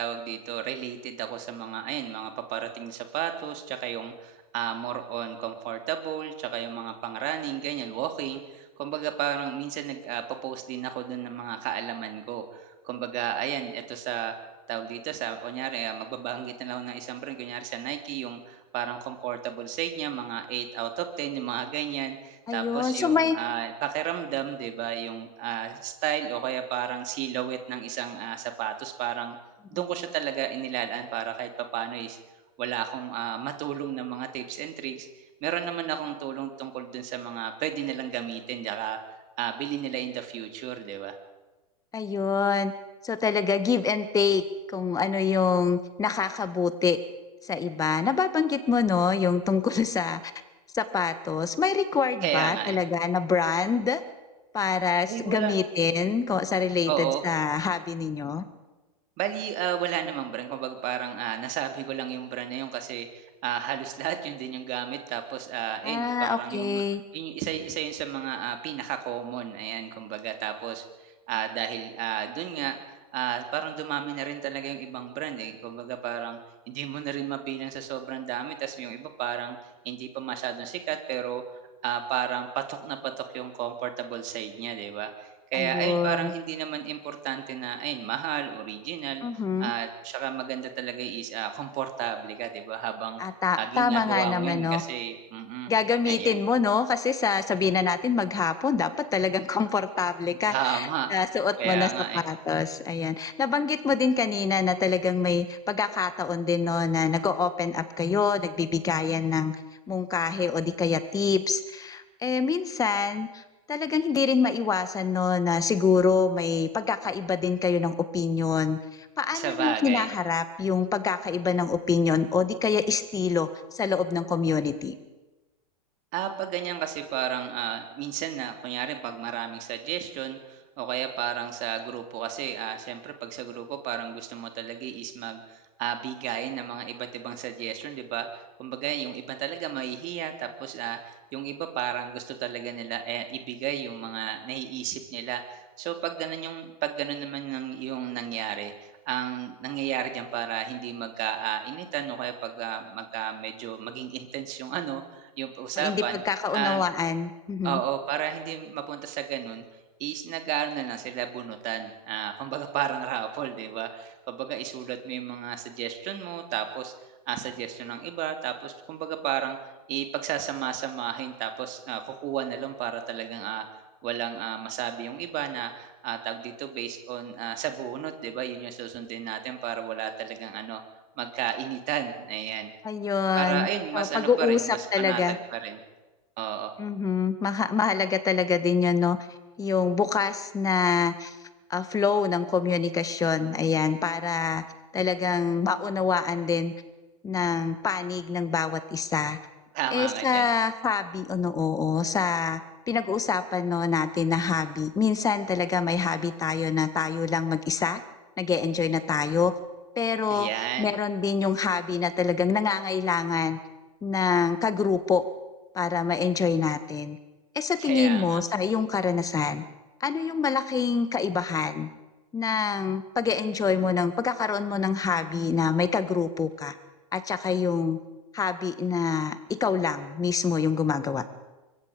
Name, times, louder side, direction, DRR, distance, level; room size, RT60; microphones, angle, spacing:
voice 1, 0.0-14.3 14.7-29.3 29.7-32.2 32.6-35.1 35.4-39.0 39.4-41.2 52.2-52.8 55.1-55.5 56.9-57.2 59.2-66.8 67.1-76.4 76.7-79.6 79.8-81.4 81.8-93.2 93.6-95.7 96.0-96.4 100.5-101.1 101.6-102.2 119.3-120.1 126.1-156.2 156.5-156.8 157.6-159.6 160.0-166.9 167.3-173.7 174.0-180.8 181.2-182.7 183.3-185.8 186.4-186.7 199.7-200.5 210.3-210.9 217.8-218.4, right 11 dB, 40° right, 6 dB, 3.2 m, -32 dB
voice 2, 22.5-23.4 41.9-42.7 43.0-44.4 44.7-47.0 47.4-50.2 50.7-54.0 54.5-58.4 65.8-67.0 85.5-86.3 89.2-89.7 93.2-94.8 95.7-101.9 102.1-109.5 109.9-113.4 113.7-124.9 155.8-157.8 182.8-183.7 183.9-185.4 186.8-189.2 189.6-191.4 191.7-194.6 194.9-196.7 197.2-199.4 199.9-202.6 202.9-208.0 208.4-209.5 210.0-210.5 210.8-213.6 214.0-215.2 215.7-217.2 217.5-219.6 220.0-221.9 222.3-226.7 227.1-228.0 228.3-231.2, left 6 dB, 15° left, 13 dB, 1.7 m, -26 dB
24.5 x 22.5 x 5.2 m, 1.2 s
figure-of-eight pair, 100°, 20 cm